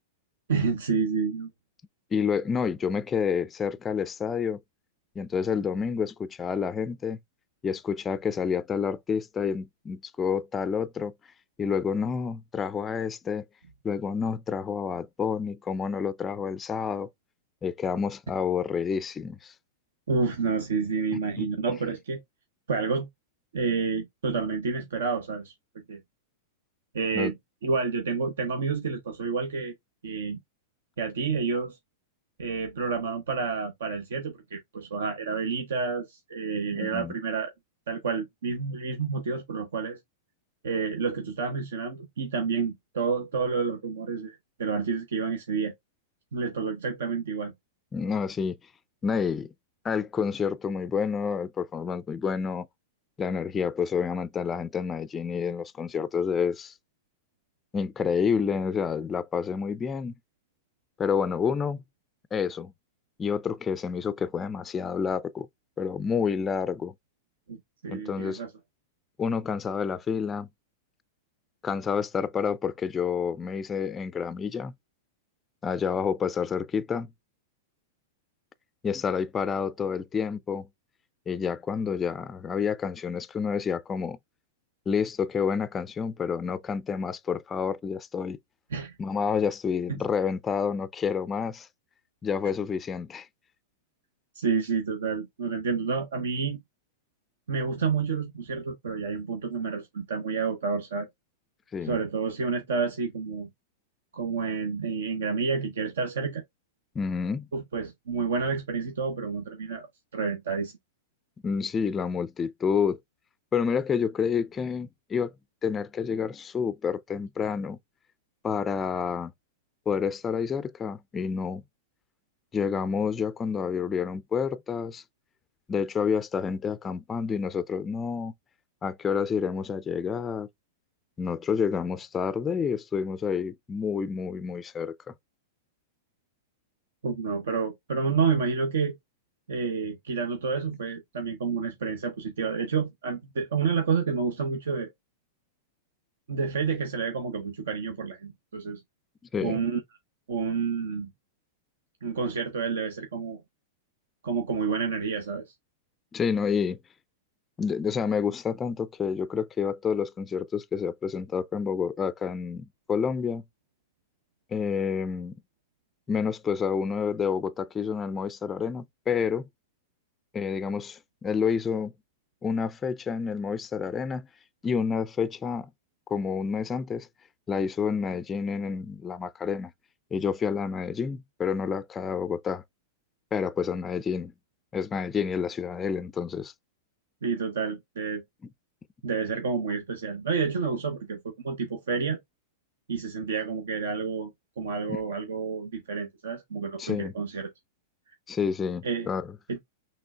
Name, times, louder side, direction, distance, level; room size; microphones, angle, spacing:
voice 1, 0.5-1.5 20.1-22.2 22.7-23.1 23.5-26.0 26.9-27.4 27.6-29.7 30.0-30.4 31.0-31.8 32.4-37.5 37.9-40.0 40.6-45.7 46.3-47.5 67.5-68.5 88.7-89.0 94.3-96.6 97.5-101.1 101.8-103.5 104.1-106.4 107.5-109.9 110.1-110.7 137.0-138.9 139.5-144.9 146.3-148.8 149.4-149.8 150.3-151.1 152.0-153.4 154.2-155.5 187.2-188.2 189.0-192.2 192.9-194.3 194.6-197.5 198.8-199.1 199.5-199.6, right 5 dB, 75° right, 0.9 m, -29 dB
voice 2, 2.1-4.6 5.2-7.2 7.6-11.1 11.6-13.4 13.8-17.1 17.6-19.5 21.1-21.5 27.1-27.3 36.8-37.1 47.9-48.6 49.0-49.5 49.8-52.7 53.2-56.7 57.7-60.1 61.0-61.8 62.3-62.7 63.2-65.5 65.8-66.9 67.9-68.4 69.2-70.5 71.6-74.7 75.6-77.1 78.8-80.7 81.3-84.2 84.9-88.4 89.0-91.7 92.2-93.3 101.7-102.0 107.0-107.5 111.4-113.0 113.5-115.3 115.6-117.8 118.4-119.3 119.9-121.6 122.5-125.0 125.7-128.3 128.8-130.5 131.2-135.1 149.3-149.6 156.1-156.8 157.6-163.4 164.5-165.4 166.1-169.5 170.3-171.9 172.4-174.3 174.6-175.7 176.1-177.1 177.5-179.7 180.1-182.6 183.3-184.3 184.7-186.5 196.8-197.1 198.3-199.3, left 6 dB, 20° left, 0.4 m, -29 dB
6.0 x 3.2 x 2.3 m
hypercardioid pair, 110°, 0 cm